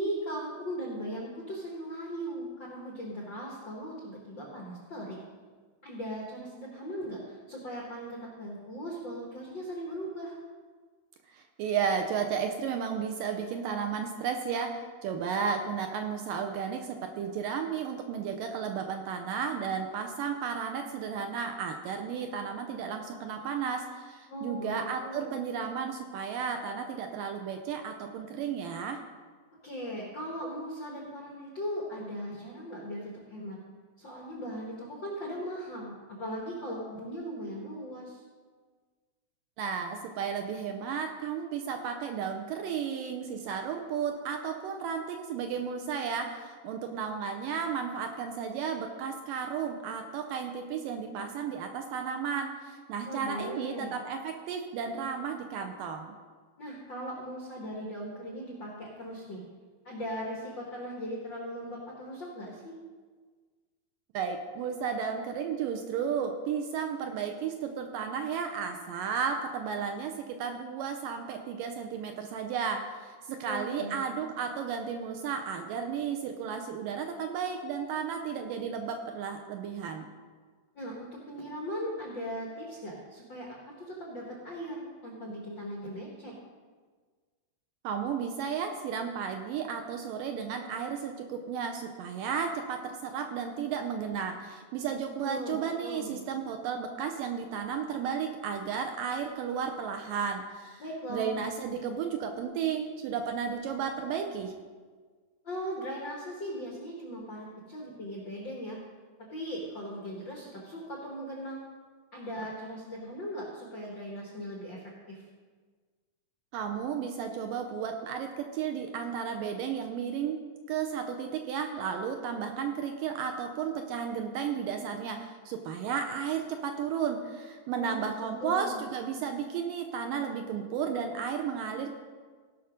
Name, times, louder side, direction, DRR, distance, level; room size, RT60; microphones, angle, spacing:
voice 1, 0.0-5.2 5.8-10.4 24.3-25.4 29.6-33.6 34.0-38.2 53.0-53.9 56.6-59.4 59.8-62.8 73.4-74.0 80.7-83.5 83.8-86.3 95.2-96.2 100.8-101.4 105.4-108.8 109.3-111.6 112.1-115.2 127.7-128.8, equal, 65° left, -2 dB, 1.1 m, -38 dB
voice 2, 11.3-29.0 39.6-56.2 64.1-80.1 87.8-100.8 101.1-104.5 116.5-120.4 120.7-131.9, right 7 dB, 75° right, 5 dB, 2.1 m, -33 dB
17.0 x 5.8 x 5.1 m, 1.5 s
omnidirectional pair, 4.4 m